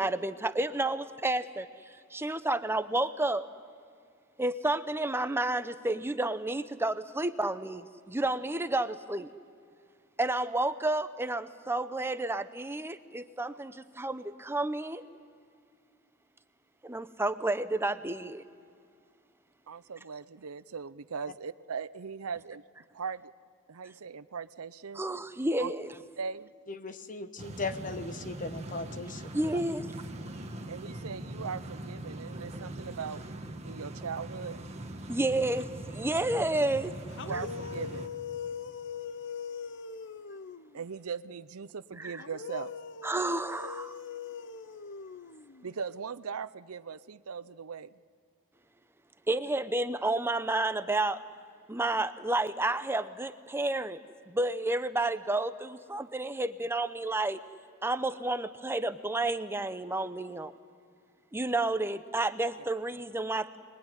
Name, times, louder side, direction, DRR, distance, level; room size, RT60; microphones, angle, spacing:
voice 1, 0.0-3.5 4.4-9.3 10.2-15.0 16.8-18.4 24.9-25.9 29.3-29.9 35.1-37.0 37.3-37.4 42.0-42.2 43.0-44.0 49.3-51.2 51.7-54.0 54.3-57.4 57.8-60.5 61.3-63.6, right 2 dB, 10° right, 11 dB, 0.7 m, -31 dB
voice 2, 19.7-22.6 22.9-23.2 23.7-25.0 25.6-25.7 26.2-26.5 30.7-34.6 37.3-38.1 40.7-42.7 45.6-47.9, right 6 dB, 70° right, 15 dB, 0.6 m, -39 dB
voice 3, 26.7-29.3, left 3 dB, 35° left, 10 dB, 1.2 m, -38 dB
sound 1, 27.4-38.1, right 1 dB, 30° right, 1.7 m, -41 dB
sound 2, 37.1-40.8 42.2-45.8, left 6 dB, 55° left, 0.7 m, -41 dB
27.0 x 21.0 x 9.9 m, 2.3 s
head